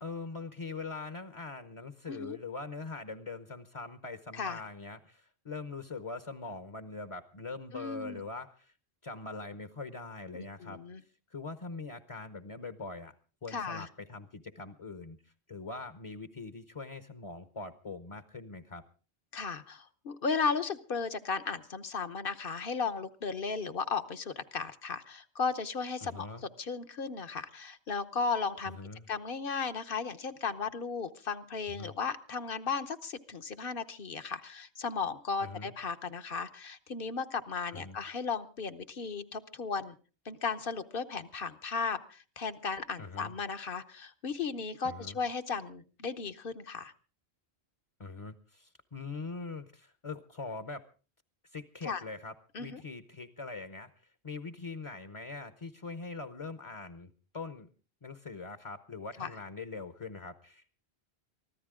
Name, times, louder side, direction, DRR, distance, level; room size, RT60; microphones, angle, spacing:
voice 1, 0.0-8.7 9.0-10.8 11.3-13.1 13.4-18.8 26.0-26.4 28.6-29.1 31.7-31.9 35.4-35.8 37.7-38.0 43.0-43.3 44.8-45.2 48.0-50.8 51.4-52.3 52.6-57.7 58.0-60.8, left 3 dB, 30° left, 11 dB, 0.8 m, -42 dB
voice 2, 7.7-8.2 10.3-11.0 13.5-13.9 19.3-26.3 26.6-28.8 29.1-39.9 40.2-46.9 51.8-52.0 52.5-52.8 59.2-59.3, left 5 dB, 55° left, 11 dB, 1.1 m, -35 dB
23.5 x 15.0 x 3.7 m, 0.35 s
omnidirectional pair, 1.1 m